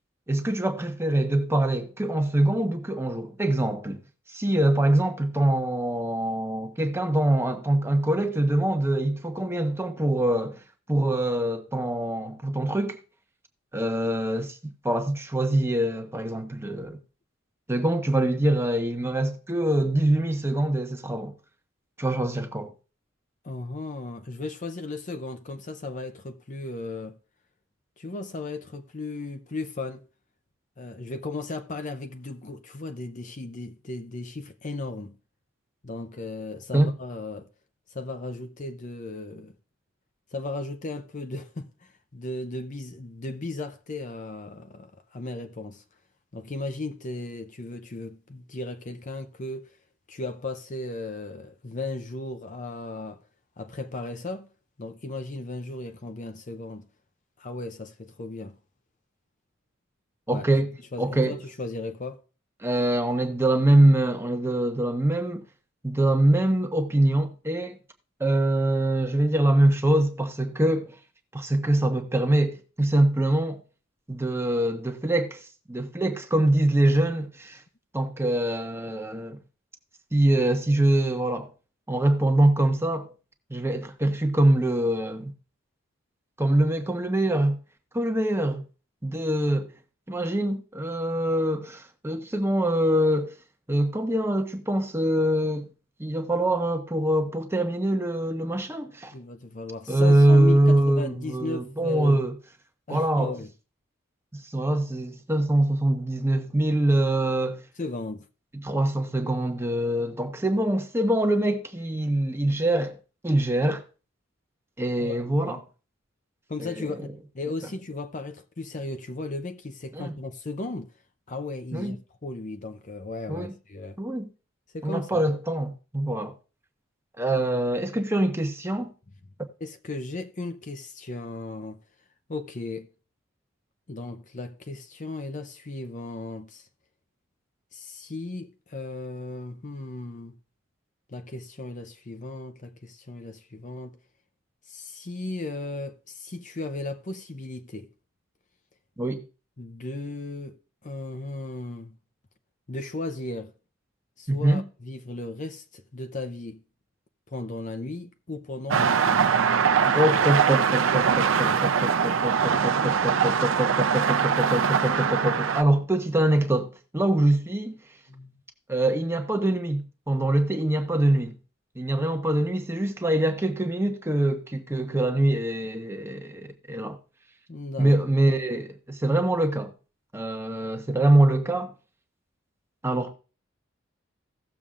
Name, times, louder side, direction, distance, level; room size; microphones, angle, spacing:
voice 1, 0.3-4.0 4.3-10.6 10.9-13.0 13.7-17.0 17.7-21.3 22.0-22.7 36.7-36.9 60.3-60.7 61.0-61.4 62.6-65.4 65.8-67.8 68.2-71.0 71.3-73.6 74.1-75.4 75.7-77.6 77.9-79.4 80.1-81.5 81.9-83.1 83.5-85.3 86.4-87.6 87.9-88.6 89.0-89.7 90.1-93.3 93.7-95.7 96.0-99.1 99.9-102.3 102.9-103.3 104.5-107.6 108.6-113.0 113.2-113.8 114.8-115.6 116.6-117.0 119.9-120.1 121.7-122.0 123.3-123.5 124.0-124.3 124.8-126.3 127.2-128.9 149.0-149.2 154.3-154.6 159.9-166.7 166.9-167.8 168.7-171.3 171.7-177.0 177.8-179.7 180.1-181.7 182.8-183.1, right 1 dB, 15° right, 1.0 m, -24 dB
voice 2, 23.4-27.2 28.0-30.0 30.8-35.1 35.8-37.5 37.9-39.5 40.3-45.8 46.3-49.8 50.1-53.2 53.6-54.5 54.8-56.8 57.4-58.6 60.3-60.4 60.9-62.2 99.1-102.2 102.9-103.5 107.8-108.3 114.9-115.6 116.5-117.1 117.3-120.9 121.3-124.0 124.7-125.2 129.6-131.8 132.3-132.9 133.9-136.7 137.7-140.3 141.1-144.0 144.7-147.9 149.6-150.6 150.8-152.0 152.7-153.5 154.2-156.6 157.3-159.2 159.8-160.0 160.6-161.6 168.1-168.4 177.5-178.2, left 2 dB, 40° left, 0.7 m, -36 dB
sound 1, 158.7-165.6, right 7 dB, 80° right, 0.6 m, -22 dB
17.0 x 7.0 x 2.5 m
head